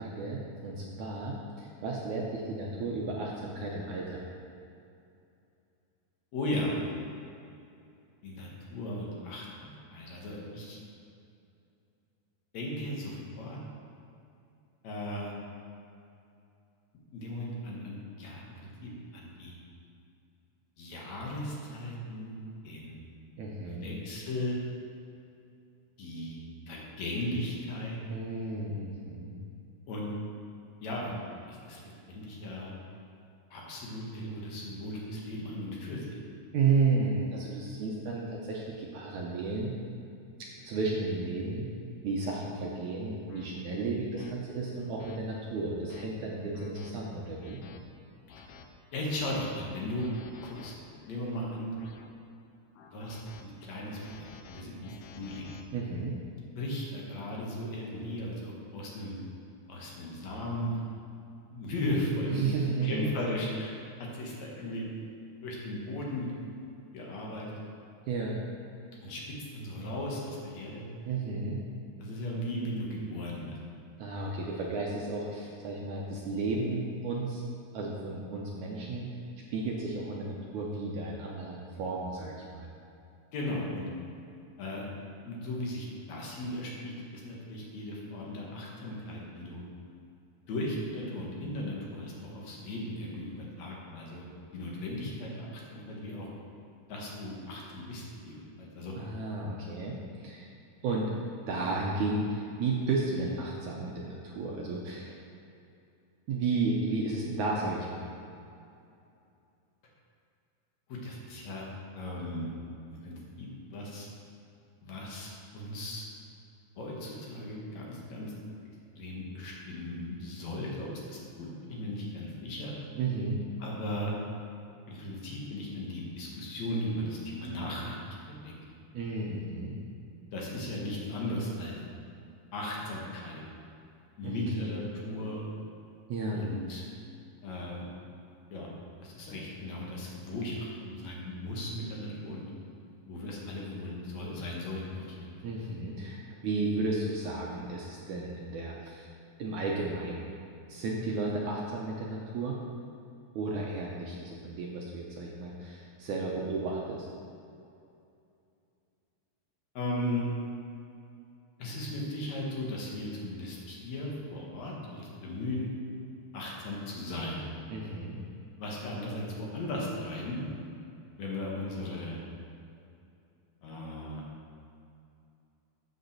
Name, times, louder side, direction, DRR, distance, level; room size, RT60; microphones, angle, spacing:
voice 1, 0.0-4.2 23.4-23.9 28.1-29.3 36.5-39.7 40.6-41.7 42.0-47.6 55.7-56.2 62.3-63.1 68.1-68.4 71.1-71.6 74.0-77.4 77.7-79.1 79.5-82.7 99.0-100.5 100.8-101.1 101.5-105.2 106.3-108.1 123.0-123.4 128.9-129.8 134.2-134.7 136.1-136.4 145.4-149.1 149.4-150.3 150.7-152.6 153.3-157.1 167.7-168.2, right 3 dB, 75° right, -3 dB, 1.8 m, -33 dB
voice 2, 6.3-6.8 8.2-10.8 12.5-13.6 14.8-15.3 17.1-19.6 20.8-23.0 23.6-24.6 26.0-28.0 29.9-30.1 30.8-31.2 31.5-31.8 32.1-32.7 33.5-36.2 48.9-50.1 50.4-50.7 51.1-51.8 52.9-55.5 56.6-59.2 59.7-60.8 61.5-62.5 62.8-64.9 65.4-66.3 66.9-67.5 69.0-69.2 69.5-70.8 72.0-73.6 83.3-83.9 84.6-84.9 85.2-89.6 90.5-94.2 94.5-96.3 96.9-98.9 110.9-111.7 112.0-112.5 112.9-114.1 114.8-116.0 116.8-118.3 119.0-122.7 123.6-124.1 124.9-128.0 128.3-128.6 130.3-131.7 132.5-133.4 134.2-135.4 136.3-136.8 137.4-137.8 138.5-138.7 139.0-142.4 143.1-145.2 159.7-160.3 161.6-165.7 166.3-167.4 168.6-170.4 171.2-172.2 173.6-174.2, left 1 dB, 55° left, -3 dB, 2.3 m, -37 dB
sound 1, 41.6-41.8 42.4-42.6 43.3-43.5 44.1-44.3 45.0-45.2 45.7-46.1 46.5-46.9 47.4-47.8 48.3-48.7 49.1-49.5 49.9-50.7 51.4-52.1 52.7-53.4 53.8-55.6, left 6 dB, 85° left, 2.7 m, -52 dB
8.0 x 6.4 x 6.6 m, 2.6 s
omnidirectional pair, 4.4 m